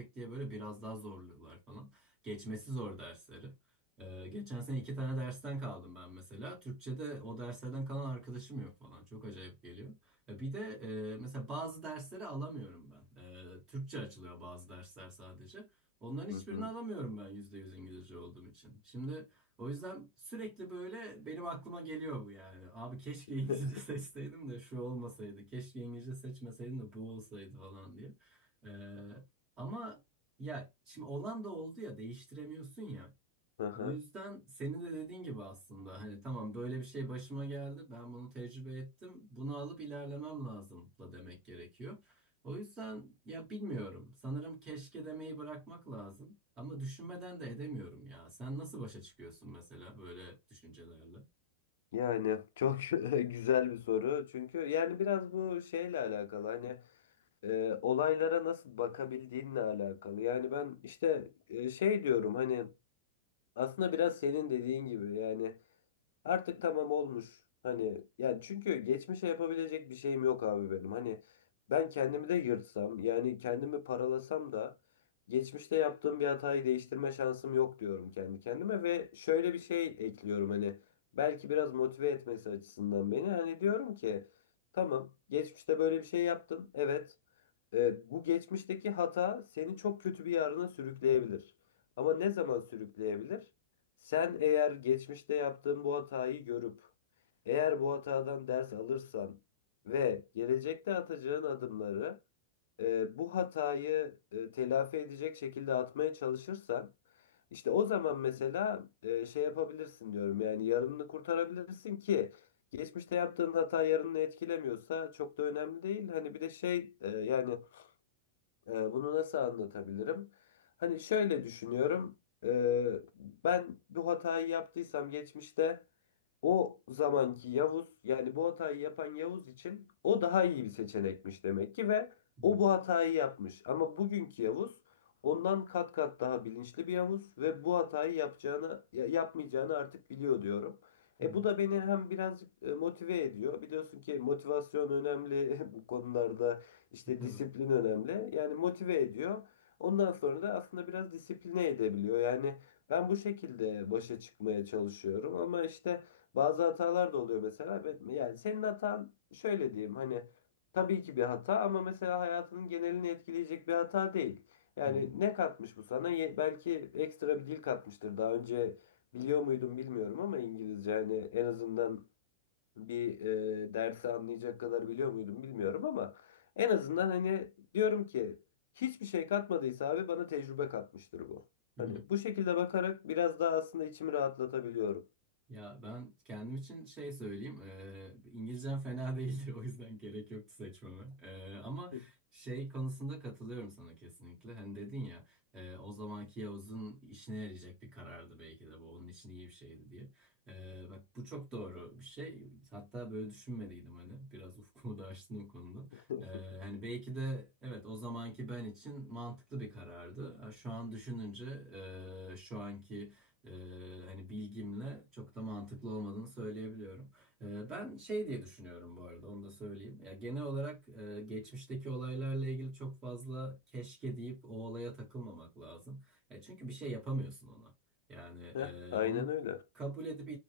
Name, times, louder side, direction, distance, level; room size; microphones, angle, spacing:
voice 1, 0.0-3.5 4.0-9.9 10.3-15.7 16.0-19.3 19.6-29.2 29.6-30.0 30.4-33.1 33.7-42.0 42.4-51.2 132.4-132.6 141.2-141.4 147.2-147.4 164.8-165.1 181.8-182.0 185.5-227.7 228.1-229.3 229.7-230.4, right 2 dB, 20° right, 1.3 m, -43 dB
voice 2, 16.3-16.7 23.5-23.6 33.6-34.0 51.9-56.8 57.4-62.7 63.6-65.6 66.2-67.4 67.6-71.2 71.7-74.7 75.3-80.8 81.1-84.3 84.7-87.1 87.7-91.4 92.0-93.4 94.1-96.8 97.5-99.4 99.9-102.2 102.8-106.9 107.5-112.4 112.7-117.8 118.7-120.3 120.8-122.1 122.4-125.8 126.4-132.1 132.4-134.7 135.2-140.7 141.2-149.5 149.8-152.6 152.9-160.3 160.7-164.4 164.8-168.8 169.1-172.0 172.8-178.4 178.8-181.4 181.8-185.0 191.9-192.0 205.9-206.3 228.5-229.6, left 9 dB, 80° left, 0.3 m, -33 dB
2.4 x 2.0 x 3.2 m
supercardioid pair, 160°, 0 cm